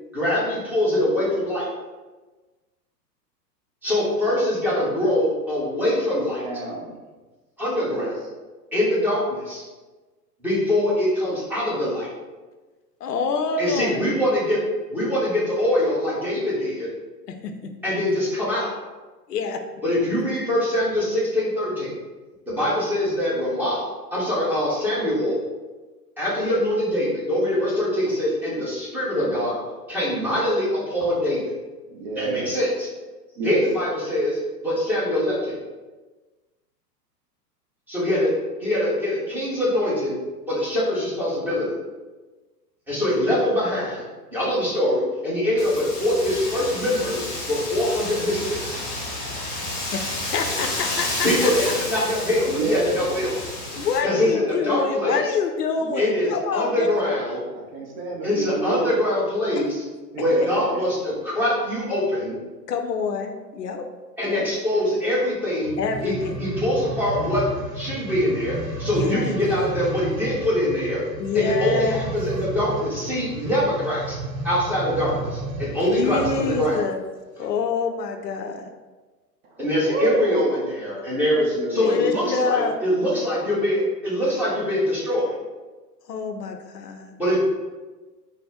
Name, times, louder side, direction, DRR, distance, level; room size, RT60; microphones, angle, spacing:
voice 1, 0.1-1.7 3.8-6.4 7.6-8.1 8.7-9.6 10.4-12.1 13.6-14.6 14.9-16.9 17.8-18.7 19.8-21.9 22.5-25.4 26.2-29.5 29.9-31.4 32.2-32.9 33.4-35.6 37.9-38.3 38.6-40.2 40.5-41.7 42.9-44.1 44.3-48.8 51.2-53.3 54.0-55.2 56.0-57.4 58.2-59.8 60.2-62.4 64.2-65.8 66.0-67.4 67.7-71.0 71.3-74.2 74.4-76.8 79.6-85.3 87.2-87.4, left 1 dB, 5° right, -8 dB, 0.8 m, -23 dB
voice 2, 6.4-7.0 8.0-8.1 31.9-32.5 33.4-33.6 52.5-53.2 54.0-54.5 55.8-56.1 57.5-58.9 60.1-60.8 79.4-79.6 79.9-80.4 81.3-82.0, right 3 dB, 40° right, -1 dB, 0.7 m, -29 dB
voice 3, 13.0-14.0 17.4-17.5 19.3-19.6 49.9-51.7 53.7-57.2 62.7-63.8 64.2-64.5 65.8-66.4 68.9-69.4 71.2-72.1 76.0-77.0 77.4-78.7 81.8-82.8 86.1-87.2, left 5 dB, 70° left, 5 dB, 0.5 m, -26 dB
Wind, 45.6-54.0, left 2 dB, 15° left, 0.4 m, -30 dB
sound 1, 65.5-76.9 77.5-77.6, right 2 dB, 85° right, 0.7 m, -32 dB
4.1 x 2.0 x 3.4 m, 1.3 s
figure-of-eight pair, 105°, 50 cm